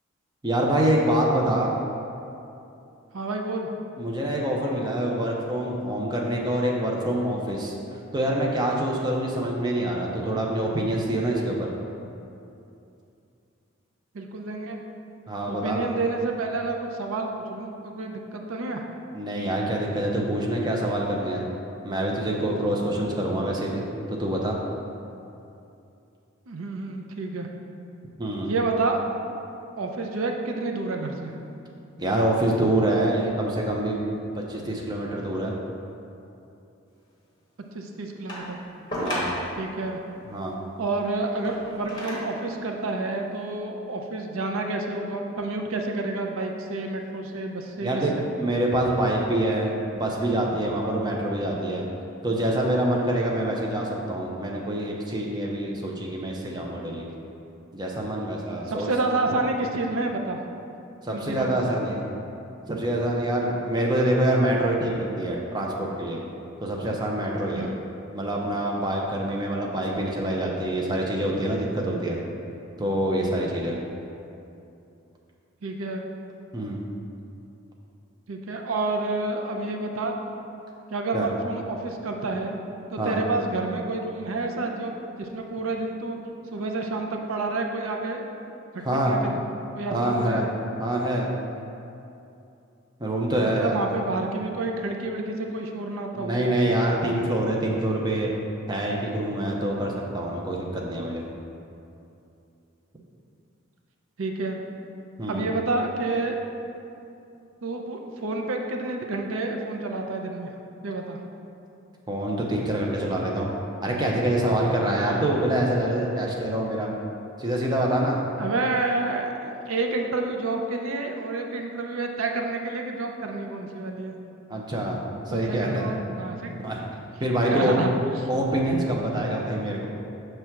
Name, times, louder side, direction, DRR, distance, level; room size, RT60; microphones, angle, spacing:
voice 1, 0.4-1.7 4.0-7.7 8.1-11.7 15.3-15.9 19.1-21.4 21.8-23.8 24.1-24.6 28.2-28.5 32.0-34.1 34.3-35.5 39.0-39.3 40.3-40.6 47.8-48.1 48.4-51.8 52.2-57.1 57.7-58.9 61.0-62.0 62.7-66.2 66.6-67.7 68.1-72.2 72.8-73.8 76.5-76.8 81.1-81.3 83.0-83.2 88.8-89.1 89.9-90.5 90.8-91.3 93.0-93.8 96.1-98.3 98.7-101.2 105.2-105.5 112.1-113.5 113.8-116.9 117.4-118.2 124.5-125.0 125.3-125.9 126.6-126.8 127.2-127.8 128.3-129.9, right 1 dB, 20° right, -2 dB, 0.6 m, -25 dB
voice 2, 3.1-3.7 14.1-14.8 15.5-18.8 26.5-27.5 28.5-29.0 29.8-31.3 37.7-38.6 39.6-40.0 40.8-48.2 58.7-60.4 61.1-61.8 67.5-67.8 75.6-76.0 78.3-80.1 80.9-82.6 82.9-84.9 85.2-86.2 86.5-88.2 88.7-89.4 89.7-90.5 93.4-96.4 104.2-104.6 105.3-106.4 107.6-110.5 110.8-111.2 114.9-115.1 118.4-124.2 125.3-126.6 127.4-127.9 128.2-128.3, right 3 dB, 80° right, 3 dB, 0.5 m, -29 dB
sound 1, 38.3-39.7 41.2-42.5 43.3-43.4, left 1 dB, 20° left, 1.2 m, -33 dB
6.1 x 3.3 x 5.8 m, 2.7 s
head